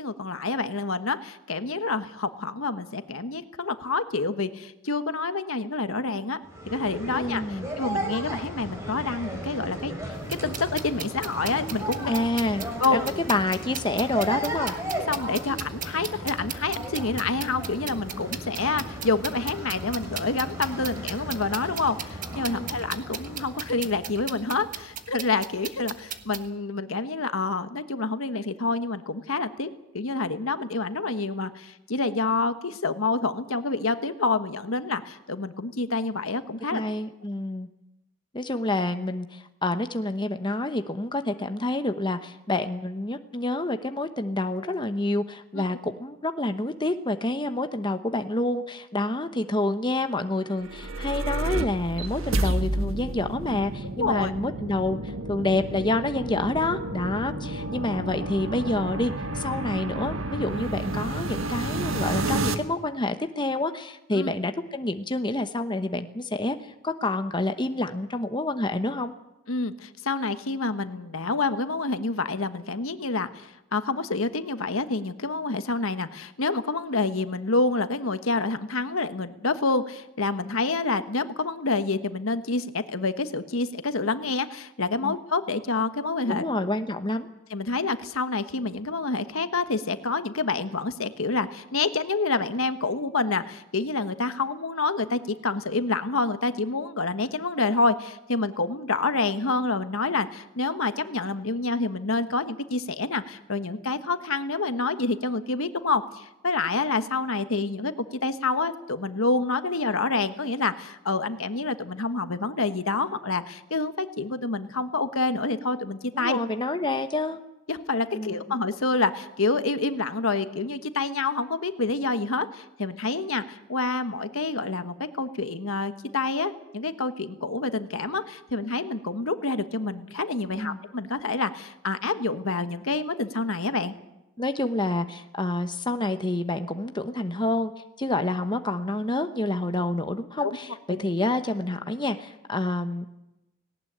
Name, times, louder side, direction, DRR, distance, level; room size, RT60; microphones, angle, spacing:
voice 1, 0.0-6.4 6.7-9.9 10.3-12.1 12.8-13.0 15.1-36.8 45.5-45.6 54.0-54.3 64.1-64.3 69.5-86.4 87.5-107.9 108.2-116.4 117.7-133.9 140.4-140.5 140.9-141.0, left 3 dB, 90° left, 10 dB, 1.3 m, -27 dB
sound 1, 6.4-24.9, right 1 dB, 15° right, 5.2 m, -36 dB
voice 2, 7.1-7.7 12.0-12.7 12.9-14.7 22.5-22.7 36.7-37.7 38.3-66.6 66.8-69.1 85.0-85.1 86.3-87.3 116.2-117.4 118.1-118.4 130.5-130.8 134.4-137.7 138.0-143.2, left 2 dB, 20° left, 8 dB, 1.0 m, -28 dB
sound 2, 10.1-26.5, right 8 dB, 40° right, 1.4 m, -38 dB
sound 3, 50.5-62.6, right 2 dB, 80° right, 1.4 m, -30 dB
18.5 x 18.5 x 8.7 m, 0.92 s
head